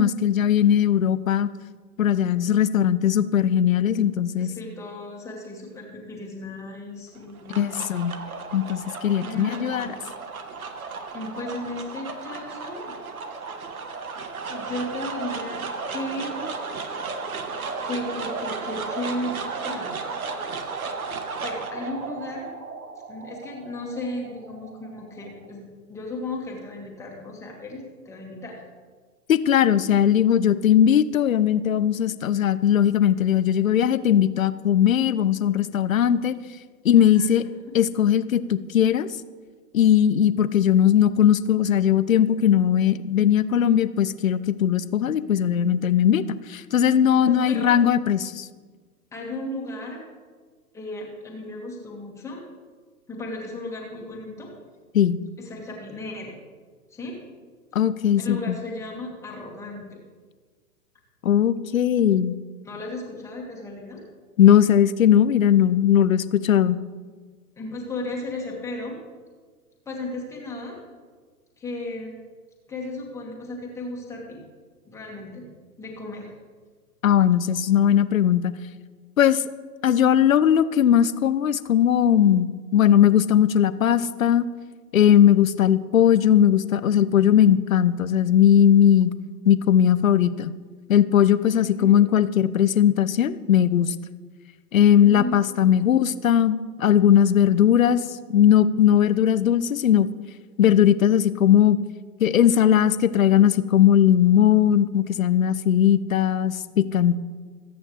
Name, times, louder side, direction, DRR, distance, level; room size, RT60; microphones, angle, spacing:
voice 1, 0.0-1.5 2.0-4.5 7.6-8.2 8.5-10.0 29.3-36.4 36.8-37.4 37.7-39.1 39.7-46.2 46.5-48.5 54.9-55.2 57.7-58.6 61.2-62.4 64.4-66.8 77.0-78.5 79.2-79.4 79.8-82.5 82.7-84.5 84.9-89.1 89.4-90.5 90.9-93.9 94.7-98.0 98.3-100.1 100.6-101.8 102.2-107.2, left 9 dB, 55° left, 15 dB, 0.7 m, -19 dB
voice 2, 4.4-7.6 9.2-9.9 11.1-12.9 14.0-15.6 15.9-16.5 17.4-19.4 19.6-19.9 21.4-22.5 23.1-28.6 37.1-37.3 37.7-37.8 47.3-47.8 49.1-50.0 50.7-52.4 53.1-54.5 55.4-56.3 56.9-57.2 58.2-60.0 62.6-64.0 67.6-69.0 69.9-70.8 71.6-72.1 72.7-74.4 74.9-75.5 75.8-76.3 91.8-92.0 94.8-95.9, left 1 dB, 5° left, -2 dB, 2.1 m, -35 dB
sound 1, 7.2-25.5, right 4 dB, 60° right, 1.5 m, -34 dB
22.5 x 9.0 x 3.3 m, 1.5 s
figure-of-eight pair, 115°, 48 cm